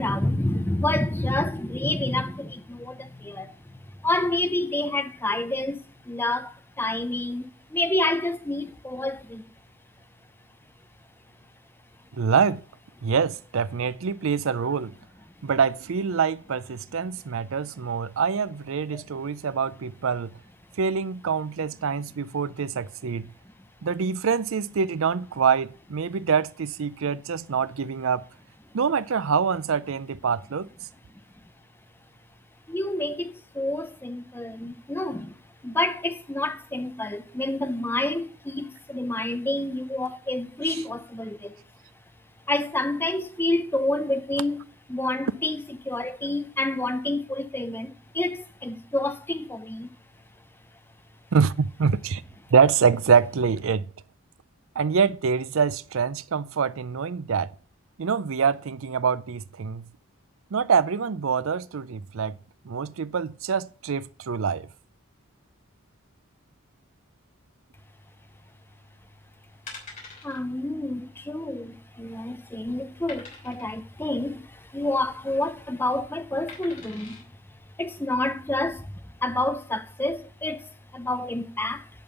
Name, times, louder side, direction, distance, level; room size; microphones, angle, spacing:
voice 1, 0.0-9.4 18.9-19.0 32.7-35.4 35.6-41.6 42.5-44.6 44.9-49.9 70.2-77.3 77.8-78.9 79.2-81.9, left 1 dB, 10° left, 0.6 m, -28 dB
voice 2, 12.2-12.6 13.0-14.9 15.4-20.3 20.8-23.2 23.8-28.3 28.7-30.7 51.3-52.2 52.5-53.9 54.8-57.5 58.0-59.8 60.5-62.3 62.7-64.7, right 6 dB, 65° right, 0.5 m, -25 dB
sound 1, 69.7-70.4 70.7-70.9 71.2-71.3 71.8-72.3 73.1-73.8 75.1-75.5 76.5-77.2 77.8-77.9, left 4 dB, 35° left, 3.3 m, -44 dB
10.5 x 5.4 x 6.6 m
head